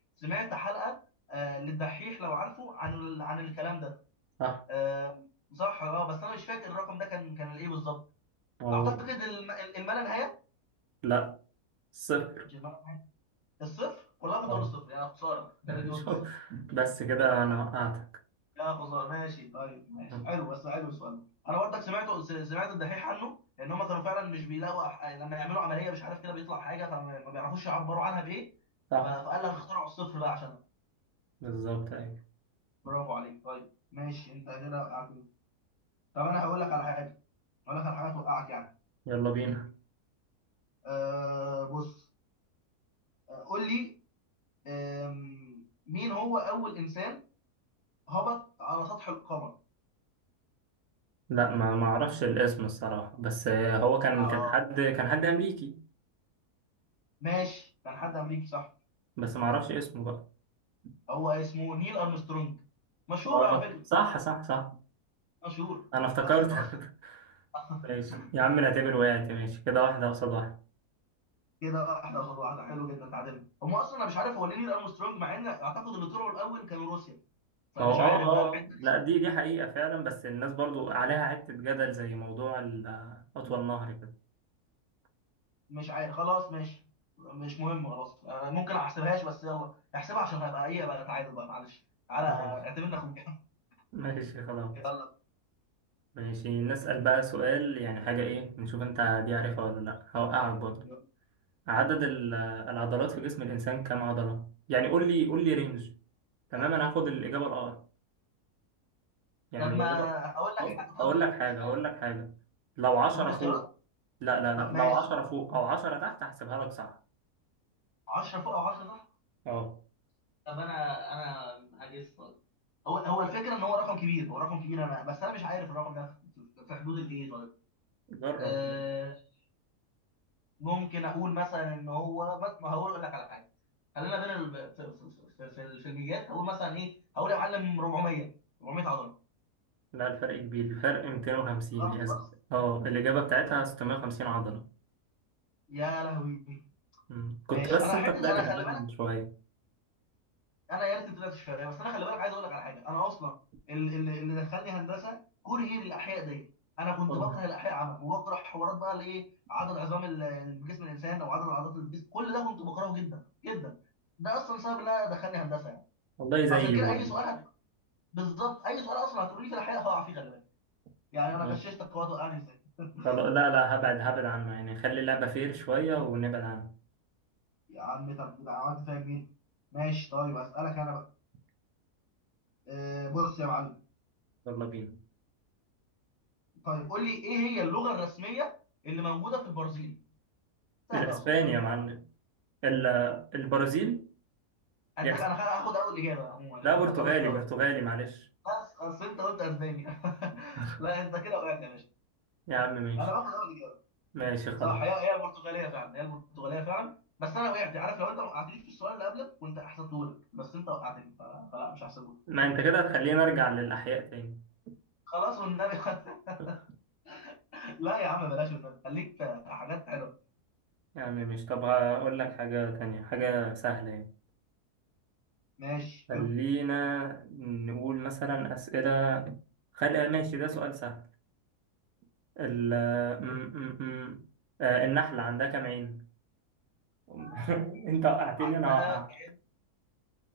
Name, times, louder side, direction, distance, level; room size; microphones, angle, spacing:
voice 1, 0.2-1.0 1.3-4.0 4.7-5.2 5.5-8.0 8.7-10.3 12.6-13.0 13.6-16.1 17.2-17.6 18.6-28.5 29.0-30.6 32.8-33.7 33.9-35.2 36.1-37.1 37.7-38.7 40.8-42.0 43.3-43.9 44.6-47.2 48.1-49.5 54.1-54.6 57.2-58.7 61.1-62.5 63.1-63.8 65.4-65.9 66.2-66.7 67.5-68.3 71.6-77.2 77.7-78.5 85.7-86.8 87.2-91.8 92.1-93.4 94.7-95.1 100.8-101.0 106.5-106.7 109.6-111.2 111.6-111.7 113.1-113.7 114.6-115.0 118.1-119.0 120.5-122.3 122.8-127.5 128.4-129.2 130.6-133.4 133.9-138.3 138.6-139.1 141.8-142.3 145.7-146.6 147.5-148.8 150.7-153.3 153.7-156.4 156.8-163.7 164.2-165.8 166.5-167.4 168.1-170.4 171.1-173.2 177.7-179.3 179.7-181.0 182.7-183.8 186.6-188.6 188.8-190.0 190.9-191.9 195.0-197.4 198.4-201.8 203.0-203.8 204.6-206.9 207.2-212.1 215.1-216.6 217.1-220.1 225.6-226.3 237.2-237.6 238.4-239.3, left 2 dB, 55° left, 0.8 m, -34 dB
voice 2, 8.6-9.0 11.0-11.4 12.0-12.5 14.5-14.7 15.7-18.0 20.1-20.3 28.9-29.1 31.4-32.2 39.1-39.7 51.3-55.8 59.2-60.2 60.8-60.9 63.3-63.6 63.9-64.8 65.9-67.3 67.8-70.5 77.8-84.1 92.3-92.5 93.9-94.8 96.2-100.9 101.7-105.9 106.5-107.8 109.5-110.1 110.6-112.3 112.8-113.6 114.2-116.9 119.5-119.8 128.1-128.8 139.9-142.2 142.5-144.6 147.1-149.3 157.1-157.3 166.2-167.1 171.4-171.6 173.0-176.7 184.5-185.0 190.9-192.0 192.6-194.0 195.0-195.3 196.6-198.2 200.6-200.8 202.5-203.0 204.1-204.8 212.3-214.4 216.4-216.5 220.9-224.1 226.1-229.3 229.7-231.0 232.4-234.2 234.6-236.0 237.1-239.1, right 6 dB, 75° right, 1.0 m, -30 dB
3.1 x 2.5 x 2.2 m
omnidirectional pair, 1.7 m